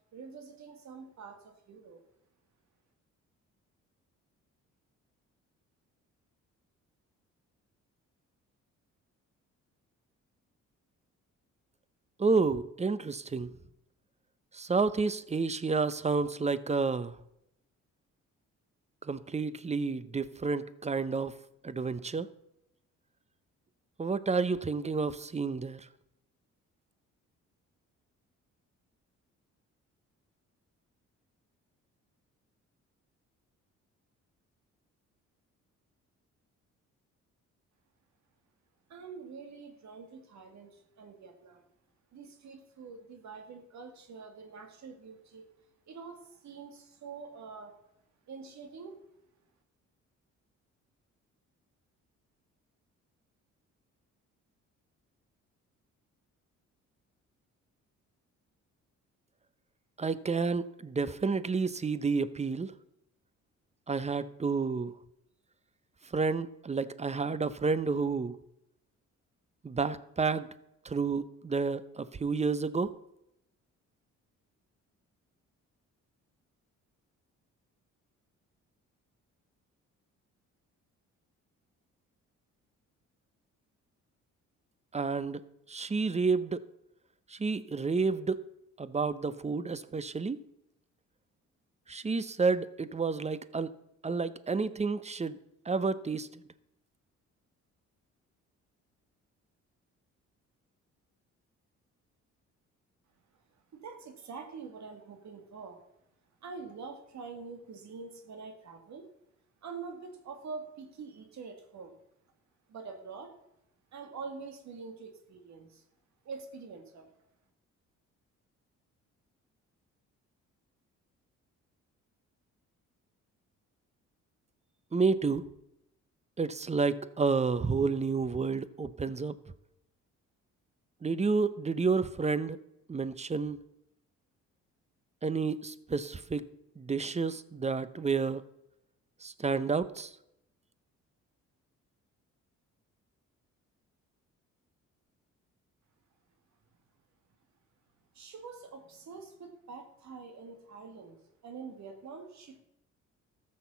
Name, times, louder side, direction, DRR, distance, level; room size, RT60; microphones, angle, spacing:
voice 1, 0.1-2.0 38.9-41.6 42.1-45.5 45.9-47.8 48.3-49.0 103.7-105.8 106.4-109.1 109.6-112.0 112.7-113.4 113.9-115.8 116.2-117.1 148.1-152.6, right 5 dB, 65° right, 6 dB, 2.0 m, -45 dB
voice 2, 12.2-13.5 14.5-17.2 19.0-21.4 21.6-22.3 24.0-25.9 60.0-62.7 63.9-64.9 66.0-68.4 69.6-70.5 70.8-72.9 84.9-85.4 85.7-86.6 87.3-88.4 88.8-90.4 91.9-93.7 94.0-95.4 95.7-96.4 124.9-125.5 126.4-129.4 131.0-132.6 132.9-133.6 135.2-136.5 136.8-138.4 139.2-140.1, right 4 dB, 20° right, 16 dB, 0.7 m, -30 dB
13.5 x 6.6 x 6.9 m, 0.83 s
cardioid pair, 90°, 30 cm